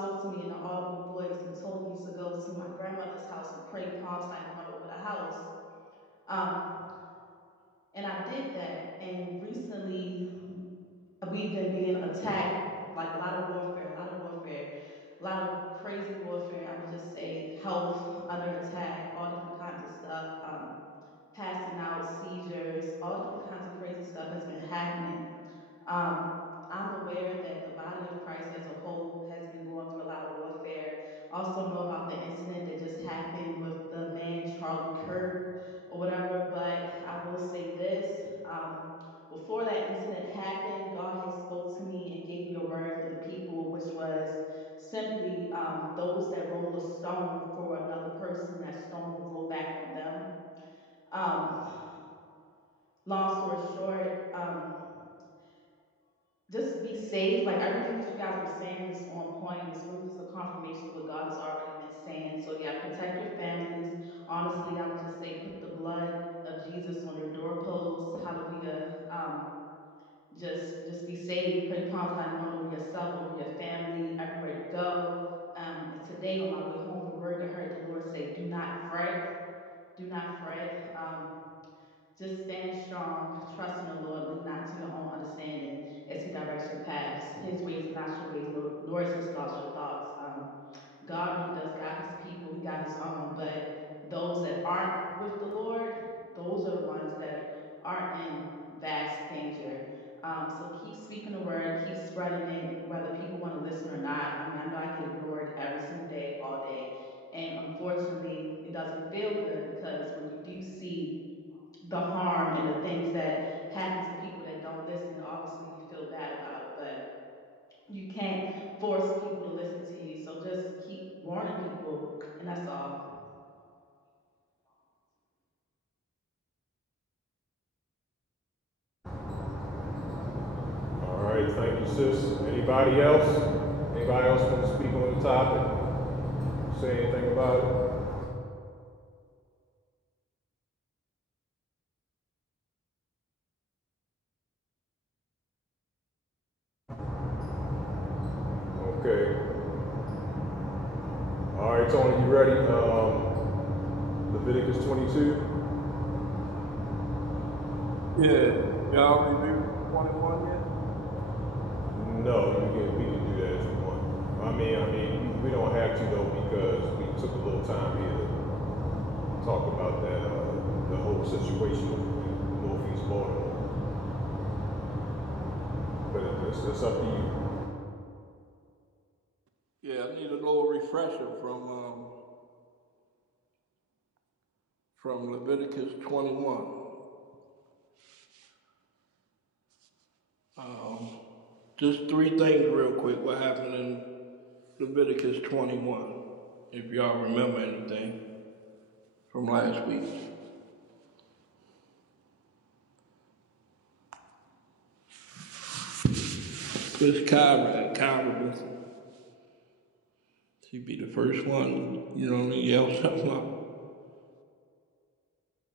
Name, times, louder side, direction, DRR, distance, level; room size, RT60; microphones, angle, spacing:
voice 1, 0.0-5.4 6.3-6.7 7.9-10.6 11.2-12.5 12.9-20.7 21.3-25.2 25.8-26.3 26.7-38.8 39.3-50.2 51.1-51.9 53.1-54.7 56.5-66.1 66.4-69.4 70.3-75.1 75.5-79.1 80.0-81.3 82.2-90.5 90.7-93.6 94.0-94.9 95.1-95.9 96.3-97.4 97.8-99.8 100.2-111.1 111.5-117.0 117.9-122.0 122.4-122.9, equal, 15° left, -6 dB, 1.5 m, -35 dB
voice 2, 129.0-138.3 146.9-177.7, equal, ahead, -3 dB, 0.4 m, -29 dB
voice 3, 158.2-158.7 158.9-159.6 159.9-160.6 179.8-182.0 185.0-186.7 190.6-191.2 191.8-194.0 194.8-196.1 196.7-198.1 199.3-200.3 205.1-208.7 210.7-213.4, right 4 dB, 80° right, 8 dB, 0.4 m, -27 dB
11.0 x 4.2 x 2.5 m, 2.3 s
head